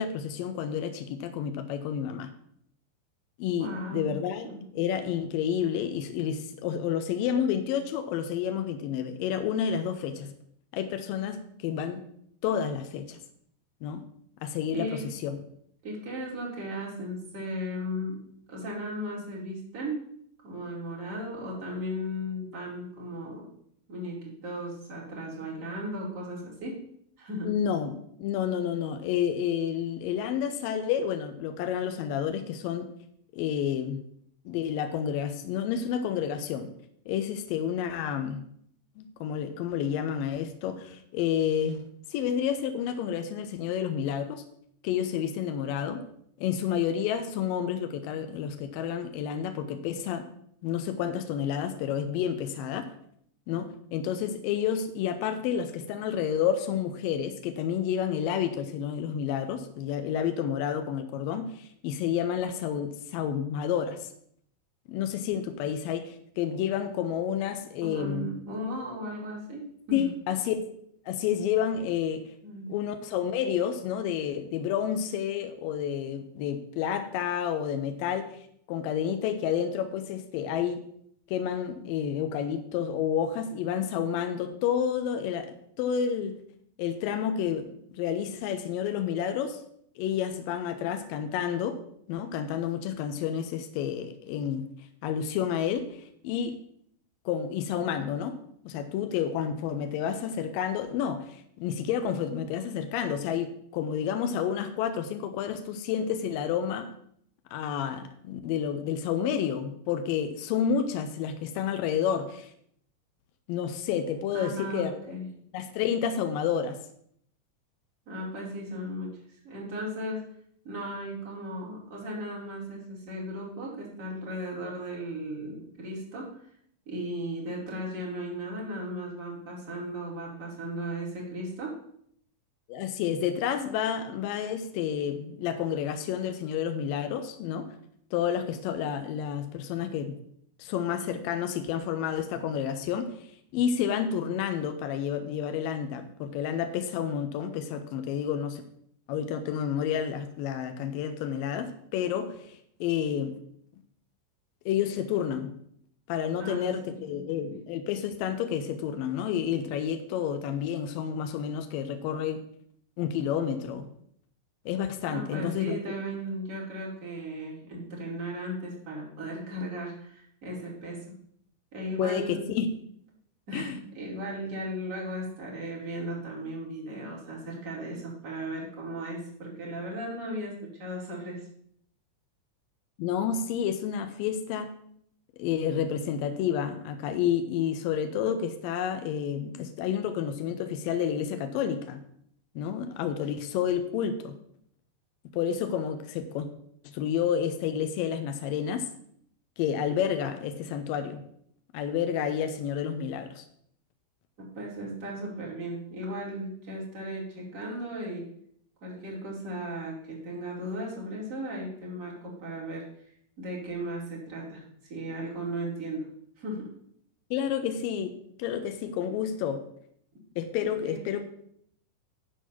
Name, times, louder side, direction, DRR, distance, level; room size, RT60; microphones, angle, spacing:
voice 1, 0.0-2.3 3.4-4.5 4.7-10.3 10.7-12.0 12.4-13.2 13.8-14.0 14.4-15.4 27.4-32.9 33.3-34.0 34.4-36.7 37.0-38.4 39.0-44.4 44.8-46.0 46.4-50.3 50.6-52.9 53.5-64.1 64.9-68.3 69.9-70.6 71.0-72.2 72.7-78.4 78.7-80.8 81.3-86.4 86.8-89.6 90.0-91.8 92.1-94.7 95.0-96.0 96.2-96.6 97.2-98.4 98.6-106.9 107.5-112.5 113.5-115.0 115.5-116.8 132.7-137.7 138.1-140.2 140.6-143.1 143.5-148.7 149.1-153.4 154.6-155.5 156.1-162.4 163.0-163.9 164.6-165.8 172.0-172.8 173.5-173.8 183.0-184.7 185.4-192.0 192.5-194.3 195.3-196.5 196.9-198.9 199.6-201.2 201.7-203.4 217.3-218.1 218.4-219.6 220.3-221.2, left 8 dB, 45° left, 9 dB, 1.0 m, -30 dB
voice 2, 3.6-4.2 4.4-4.8 14.7-15.1 15.8-18.2 18.5-20.0 20.4-23.5 23.9-26.7 27.2-27.5 67.8-70.1 72.4-72.7 114.3-115.3 118.1-119.1 119.4-120.2 120.6-126.4 126.8-131.7 156.4-157.5 165.1-171.0 171.7-172.5 173.5-181.4 204.5-208.3 208.8-212.8 213.4-216.1 216.4-216.7 220.8-221.2, equal, 50° right, -4 dB, 4.9 m, -36 dB
10.0 x 4.8 x 7.3 m, 0.67 s
figure-of-eight pair, 90°, 0 cm